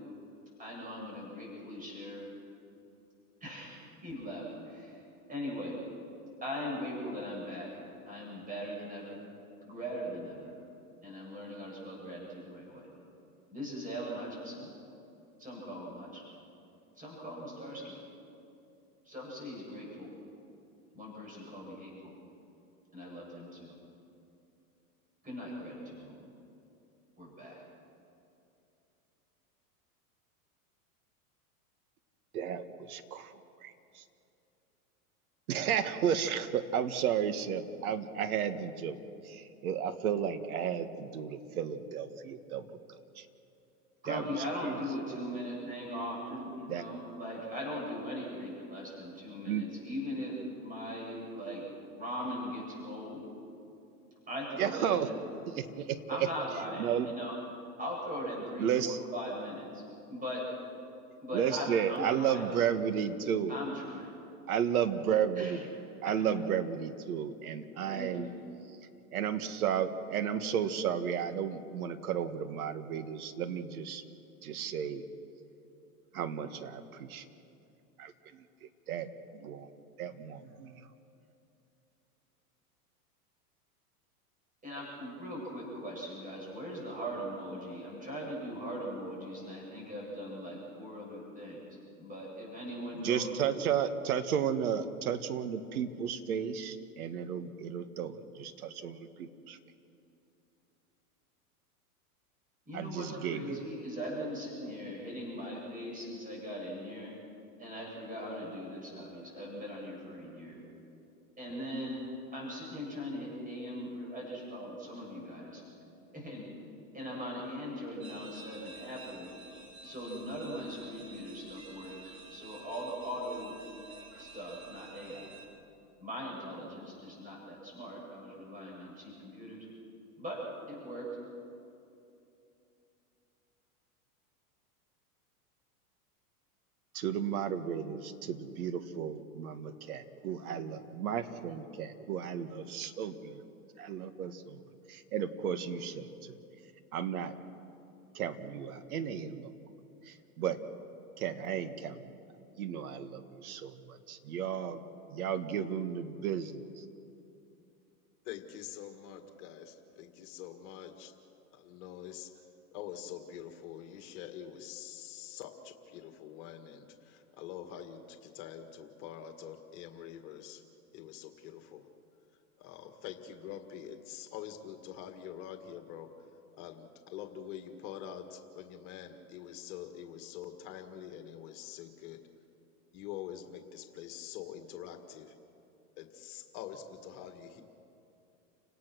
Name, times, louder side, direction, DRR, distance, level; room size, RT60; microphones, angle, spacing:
voice 1, 0.6-2.3 3.4-5.0 5.3-5.8 6.4-9.2 9.6-10.5 11.0-12.9 13.5-14.7 15.4-16.2 17.0-18.0 19.0-20.1 20.9-22.1 22.9-23.7 25.2-26.3 27.2-27.6 44.0-53.2 54.3-55.1 56.1-57.4 57.8-59.8 60.1-60.4 61.2-62.4 63.5-64.1 65.4-65.5 66.0-66.1 67.9-68.4 84.6-93.6 102.7-107.1 107.6-110.6 111.4-112.1 112.3-115.6 116.1-116.4 116.9-119.3 119.8-123.6 124.2-125.4 126.0-129.6 130.2-130.4 130.7-131.1, equal, 20° right, -3 dB, 7.7 m, -40 dB
voice 2, 32.3-34.0 35.5-39.0 39.2-43.3 44.1-44.8 46.7-46.8 49.5-49.6 54.6-55.1 55.5-56.3 56.8-57.1 58.6-59.0 61.3-63.5 64.5-65.7 66.0-68.3 69.1-74.0 74.4-75.0 76.1-77.2 78.0-79.7 80.0-80.9 93.0-99.6 102.7-103.6 136.9-143.4 143.8-144.6 144.9-146.4 146.9-147.3 148.1-149.5 150.0-150.6 151.2-152.0 152.6-154.8 155.1-156.8, right 8 dB, 75° right, 10 dB, 1.7 m, -33 dB
sound 1, 118.0-125.5, right 3 dB, 40° right, 4.2 m, -51 dB
voice 3, 158.2-161.1 161.5-170.6 170.9-171.9 172.3-182.3 182.9-185.3 186.0-187.6, left 10 dB, 50° left, 6 dB, 1.9 m, -45 dB
30.0 x 18.0 x 6.3 m, 2.7 s
hypercardioid pair, 120°, 44 cm